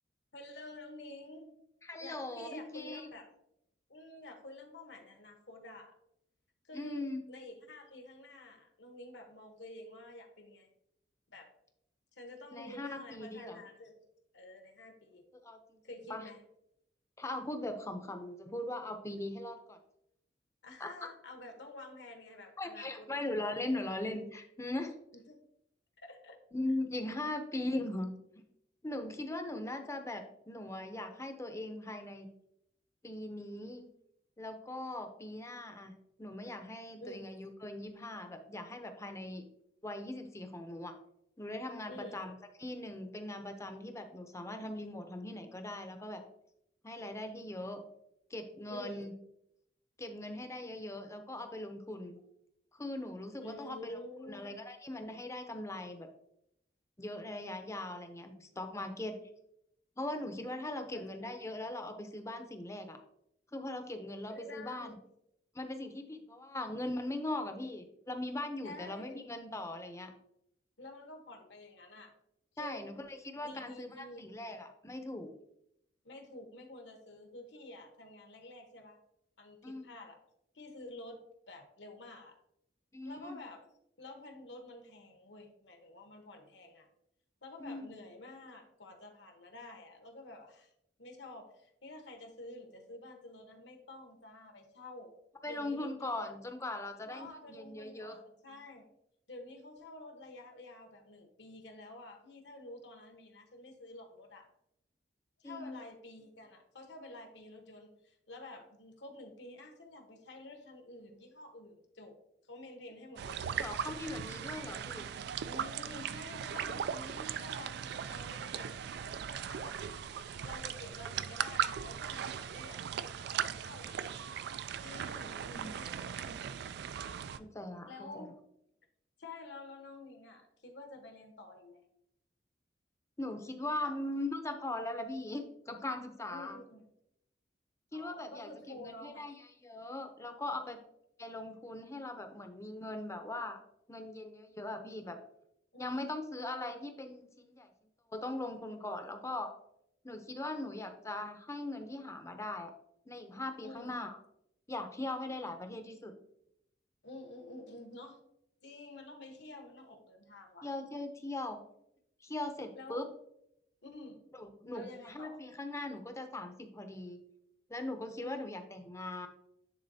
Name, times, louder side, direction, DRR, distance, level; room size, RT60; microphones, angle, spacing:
voice 1, 0.3-1.5 2.0-3.3 3.9-5.9 6.6-10.7 11.3-11.5 12.1-14.0 14.3-15.2 15.8-16.4 20.6-23.2 25.1-25.4 26.0-26.4 37.0-37.3 41.9-42.2 48.7-49.1 53.4-54.6 60.7-61.1 64.3-65.0 68.6-69.3 70.8-72.1 72.6-72.8 73.3-74.3 76.0-79.0 79.4-80.2 80.5-82.3 83.0-83.6 84.0-86.9 87.4-90.7 91.0-95.1 95.5-96.3 97.0-98.9 99.3-104.5 105.4-112.1 112.5-113.9 115.4-119.8 120.4-124.0 124.8-126.4 127.9-128.4 129.2-131.8 133.8-133.9 136.3-136.9 137.9-139.3 145.7-146.1 153.6-154.0 157.0-158.2 158.6-160.7 162.7-163.0 163.8-164.2 164.7-165.4 168.2-168.6, left 2 dB, 70° left, 4 dB, 1.2 m, -50 dB
voice 2, 1.8-3.1 6.7-7.2 12.5-13.6 15.4-15.8 16.1-16.2 17.2-19.8 20.8-20.9 22.6-24.9 26.5-28.1 28.3-28.4 28.8-32.3 33.0-33.9 34.4-35.9 36.2-39.4 39.8-40.9 41.4-42.3 42.6-46.2 46.8-47.8 48.3-49.1 50.0-52.2 52.7-54.0 54.3-56.1 57.0-59.2 60.0-63.0 63.5-65.0 65.5-70.1 72.6-75.3 79.6-80.0 82.9-83.4 87.6-87.9 95.4-98.2 105.4-105.8 113.6-115.1 125.5-126.0 127.4-128.3 133.2-136.6 137.9-139.3 139.6-140.8 141.2-143.6 143.9-145.2 145.8-147.7 148.1-149.5 150.0-152.7 153.1-154.2 154.7-156.1 160.6-161.6 162.2-163.1 164.3-167.2 167.7-169.3, left 1 dB, 15° left, 6 dB, 0.6 m, -40 dB
sound 1, 113.2-127.4, right 8 dB, 65° right, 0.3 m, -38 dB
9.9 x 3.9 x 2.7 m, 0.77 s
head